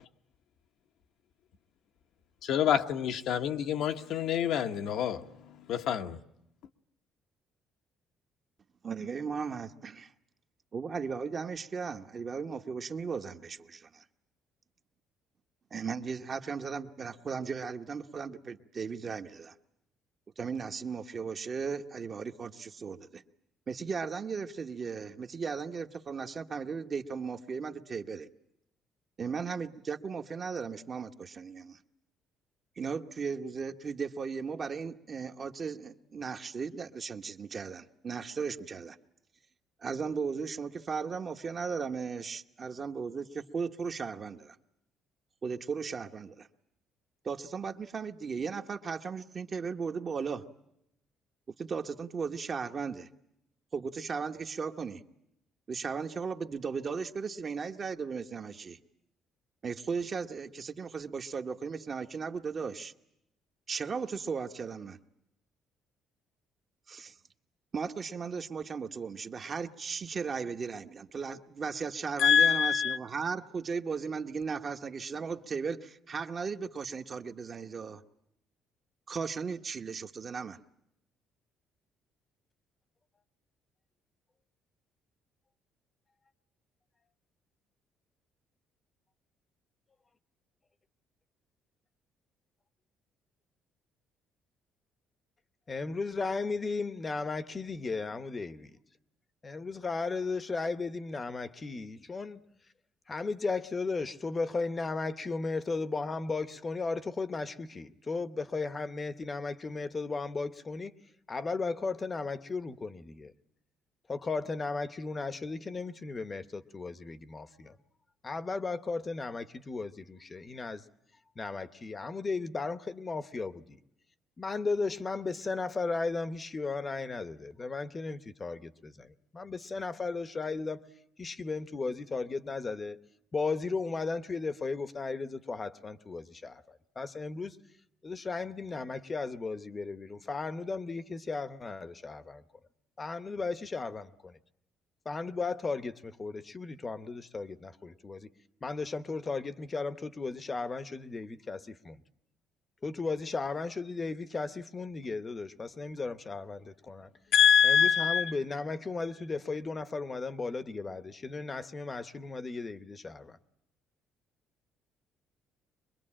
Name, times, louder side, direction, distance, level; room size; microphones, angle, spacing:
voice 1, 2.4-5.3 5.7-6.2 72.2-73.0 157.3-158.3, left 8 dB, 65° left, 1.0 m, -25 dB
voice 2, 8.8-10.1 10.7-14.0 15.7-19.5 20.4-23.2 23.7-28.3 29.2-31.8 32.8-39.0 39.8-44.6 45.4-46.5 47.2-50.4 51.6-53.1 53.7-55.0 55.7-58.8 59.6-62.9 63.7-65.0 66.9-67.1 67.7-78.0 79.1-80.6, right 5 dB, 30° right, 1.0 m, -36 dB
voice 3, 95.7-98.8 99.4-102.4 103.1-110.9 111.3-113.3 114.1-117.8 118.2-120.8 121.4-123.8 124.4-130.8 131.2-133.0 133.3-137.6 138.0-142.4 143.0-144.4 145.0-148.3 148.6-152.0 152.8-157.1 157.6-163.4, left 4 dB, 25° left, 0.9 m, -35 dB
24.0 x 22.5 x 8.7 m
cardioid pair, 150°, 0 cm